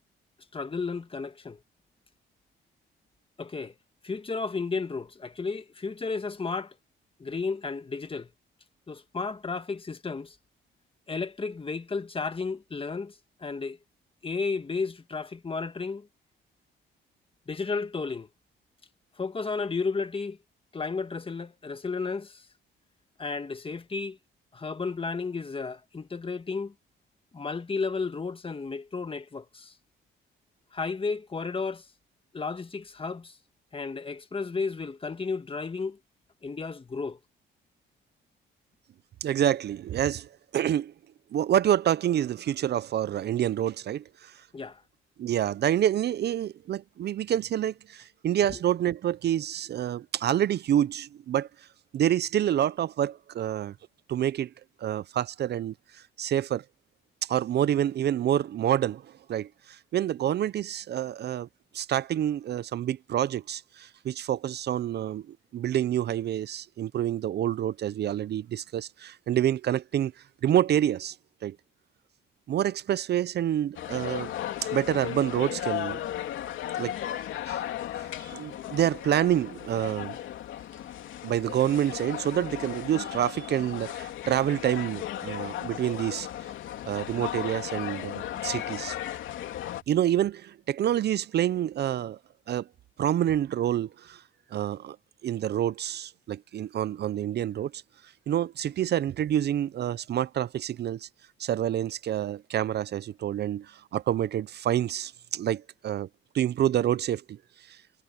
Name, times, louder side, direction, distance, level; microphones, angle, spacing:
voice 1, 0.5-1.6 3.4-3.7 4.0-6.7 7.2-8.3 8.9-10.4 11.1-13.8 14.2-16.1 17.5-18.3 19.2-20.4 20.7-22.5 23.2-24.2 24.5-26.7 27.3-29.7 30.7-31.9 32.3-33.4 33.7-36.0 36.4-37.2 44.5-44.8 48.5-48.6, left 4 dB, 25° left, 1.7 m, -33 dB
voice 2, 39.2-40.9 41.3-44.4 45.2-51.7 51.9-53.7 54.1-54.5 54.8-56.6 57.2-61.5 61.7-71.2 71.4-71.6 72.5-74.3 74.6-76.0 76.8-76.9 77.5-77.6 77.9-80.2 81.2-86.3 86.9-89.0 89.9-92.2 92.5-92.7 93.0-94.2 94.5-95.0 95.2-97.8 98.3-101.1 101.4-106.1 106.3-107.4 107.7-107.8, right 11 dB, 55° right, 0.6 m, -28 dB
sound 1, 73.7-89.8, left 12 dB, 80° left, 3.1 m, -36 dB
cardioid pair, 90°, 20 cm